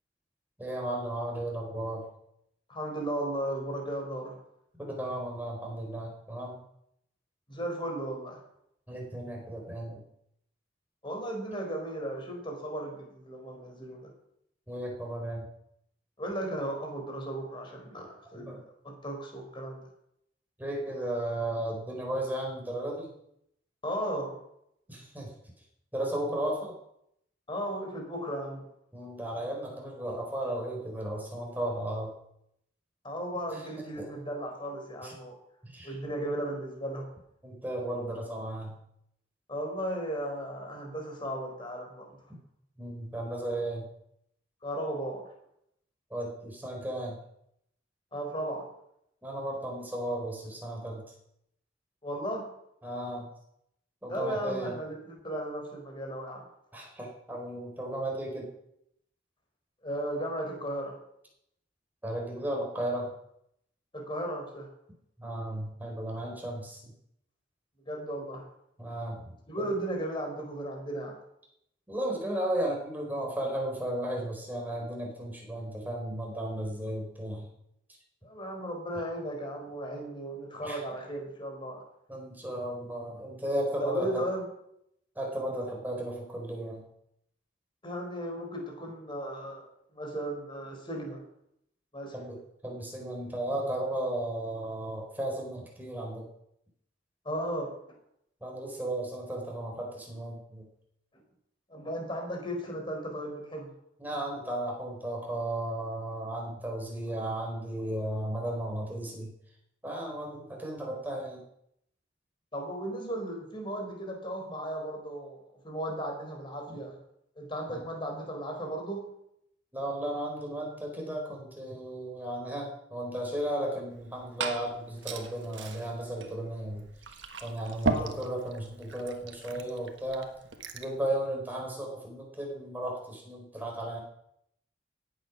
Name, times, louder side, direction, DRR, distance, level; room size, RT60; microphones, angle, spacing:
voice 1, 0.6-2.0 4.8-6.6 8.9-10.0 14.7-15.5 18.3-18.6 20.6-23.1 24.9-25.3 25.9-26.7 28.9-32.1 33.8-34.1 35.0-35.1 35.7-35.9 37.4-38.7 42.8-43.9 46.1-47.2 49.2-51.0 52.8-53.3 54.0-54.8 56.7-58.5 62.0-63.1 65.2-66.9 68.8-69.7 71.9-77.5 80.6-80.8 82.1-84.2 85.2-86.8 92.1-92.4 92.6-96.3 98.4-100.7 104.0-109.3 109.8-111.4 116.7-116.8 117.7-117.8 119.7-130.3 130.7-134.0, right 1 dB, 10° right, -1 dB, 4.4 m, -35 dB
voice 2, 2.7-4.4 7.5-8.4 11.0-14.1 16.2-19.8 23.8-24.4 27.5-28.6 33.0-35.4 35.8-37.1 39.5-42.2 44.6-45.3 48.1-48.7 52.0-52.5 54.1-56.5 59.8-61.0 63.9-64.7 67.9-68.5 69.5-71.2 78.2-81.8 83.8-84.5 87.8-91.2 91.9-92.1 97.2-97.7 101.7-103.7 112.5-116.9 117.4-119.1 127.8-128.2, right 1 dB, 25° left, 2 dB, 4.1 m, -35 dB
Liquid, 123.9-131.0, right 3 dB, 70° right, 1.5 m, -37 dB
17.0 x 8.8 x 6.1 m, 0.76 s
head